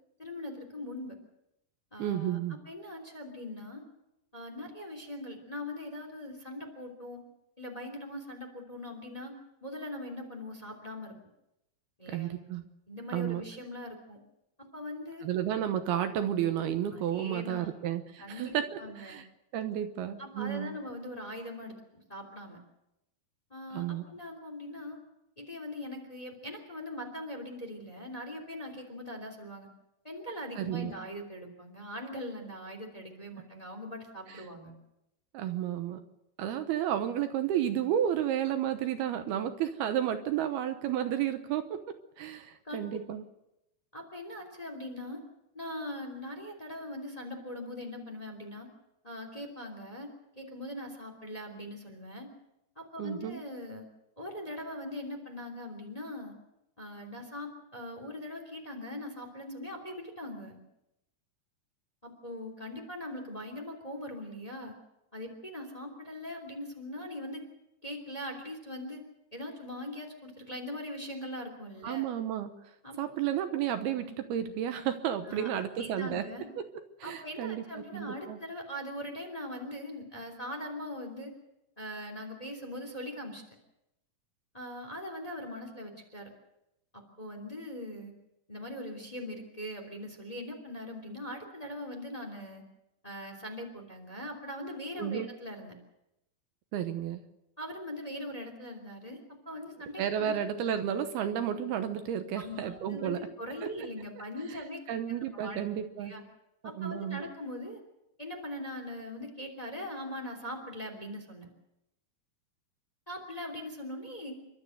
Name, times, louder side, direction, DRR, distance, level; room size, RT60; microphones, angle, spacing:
voice 1, 0.2-1.2 1.9-2.4 2.7-3.8 4.3-7.2 7.6-9.3 9.6-11.1 12.0-12.3 12.9-14.2 14.6-15.3 16.9-17.7 18.2-19.2 20.2-21.8 22.1-22.6 23.5-25.0 25.4-29.7 30.0-34.7 42.6-42.9 43.9-45.2 45.5-48.7 49.0-50.1 50.4-52.3 52.8-53.9 54.2-56.3 56.8-60.6 62.0-64.7 65.1-67.4 67.8-69.0 69.3-72.1 72.8-73.0 75.3-75.5 75.8-76.5 77.0-81.3 81.8-83.4 84.5-86.3 86.9-88.1 88.5-92.6 93.0-95.7 97.6-99.2 99.4-100.4 102.3-104.8 105.1-105.6 106.0-106.2 106.6-107.8 108.2-111.5 113.1-114.4, left 1 dB, 10° left, 4 dB, 2.4 m, -41 dB
voice 2, 2.0-2.6 12.1-12.6 13.1-13.4 15.2-19.3 19.5-20.7 23.7-24.0 30.6-30.9 34.3-34.4 35.3-36.0 36.4-41.8 42.2-43.2 53.0-53.4 71.8-72.5 73.0-76.2 77.0-78.4 95.0-95.3 96.7-97.2 100.0-103.2 103.6-103.9 104.5-104.6 104.9-106.1 106.8-107.2, right 10 dB, 75° right, 8 dB, 2.8 m, -32 dB
29.0 x 12.5 x 8.0 m, 0.89 s
omnidirectional pair, 4.8 m